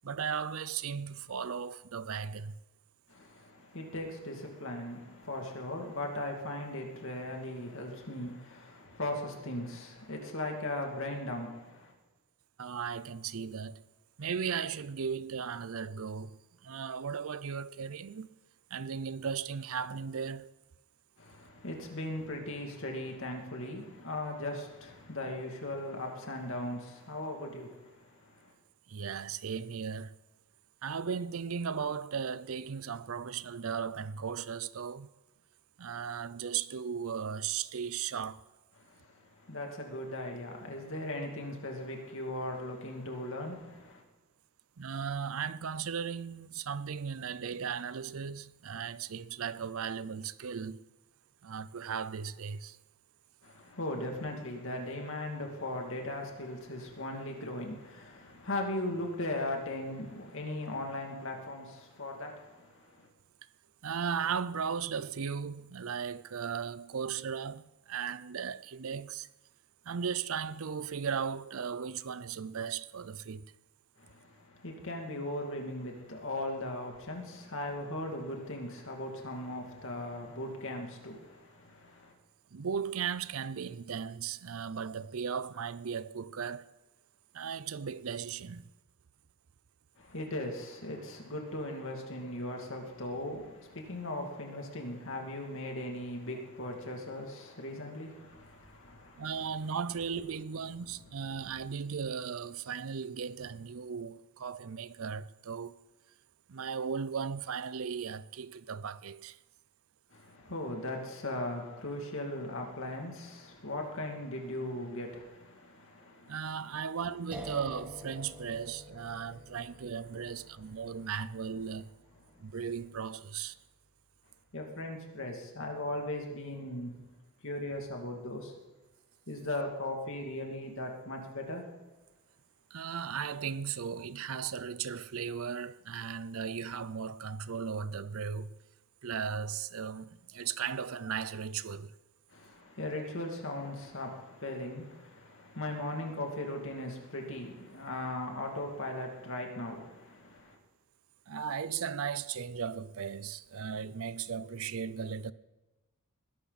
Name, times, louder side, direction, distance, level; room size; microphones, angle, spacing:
voice 1, 0.0-2.5 12.6-13.8 14.2-18.3 18.7-20.5 28.9-30.2 30.8-35.1 35.8-38.4 44.8-50.8 51.4-52.8 63.8-69.3 69.8-73.5 82.5-86.7 87.3-88.7 99.2-105.8 106.5-109.4 116.3-121.9 122.4-123.6 132.7-138.5 139.0-141.9 151.3-155.3, right 6 dB, 65° right, 0.5 m, -36 dB
voice 2, 3.1-11.9 21.2-28.5 38.8-44.0 53.4-63.1 74.0-82.1 90.0-99.3 110.1-116.4 122.3-122.5 124.5-126.9 127.4-128.5 129.3-131.6 142.3-150.6, left 1 dB, 60° left, 2.5 m, -38 dB
sound 1, 117.3-124.2, left 1 dB, 5° right, 1.4 m, -50 dB
20.5 x 12.0 x 4.1 m
head